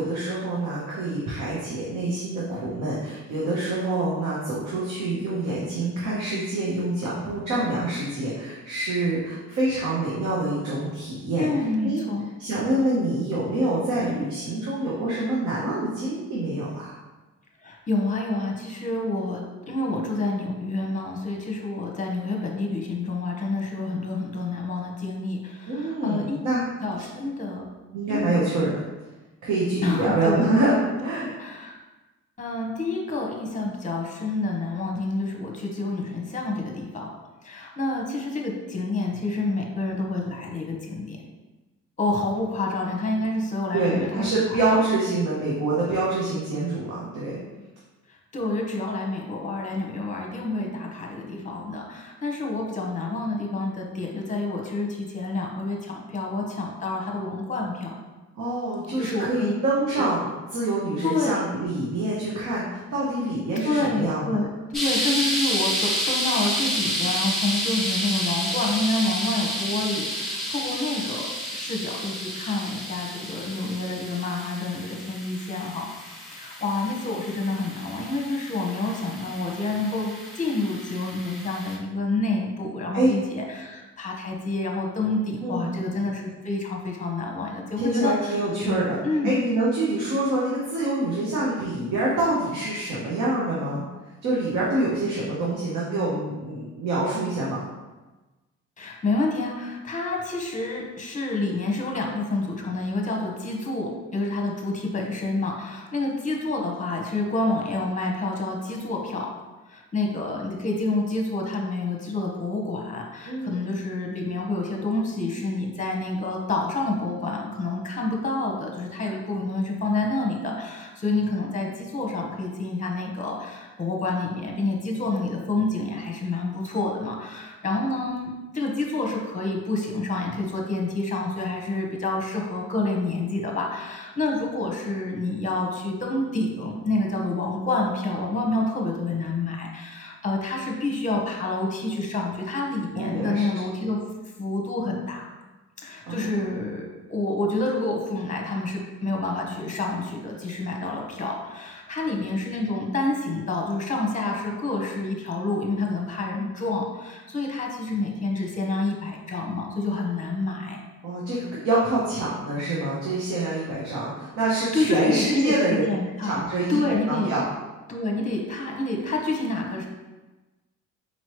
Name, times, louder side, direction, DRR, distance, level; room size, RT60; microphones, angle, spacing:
voice 1, 0.0-12.0 12.4-16.9 25.7-26.6 27.0-27.1 27.9-28.9 29.4-31.3 43.7-47.4 58.4-64.4 82.9-83.1 85.4-85.8 87.8-89.0 89.2-93.8 94.2-97.6 113.3-113.8 143.0-143.6 146.1-146.6 161.0-165.8 166.2-167.4, right 2 dB, 75° right, -6 dB, 1.0 m, -26 dB
voice 2, 11.4-12.3 17.6-26.4 26.8-27.7 28.1-28.3 29.8-30.5 31.2-31.8 32.4-37.1 37.4-41.2 42.0-44.3 48.1-58.0 59.0-59.5 59.9-60.1 61.0-61.4 63.6-88.3 88.6-89.3 98.8-109.3 109.7-144.0 144.4-145.3 145.8-160.8 164.7-166.4 166.7-167.3 167.9-169.9, left 2 dB, 25° left, 0 dB, 0.9 m, -28 dB
sound 1, 64.7-81.8, equal, ahead, 1.3 m, -30 dB
4.2 x 3.0 x 3.0 m, 1.2 s
cardioid pair, 90°, 30 cm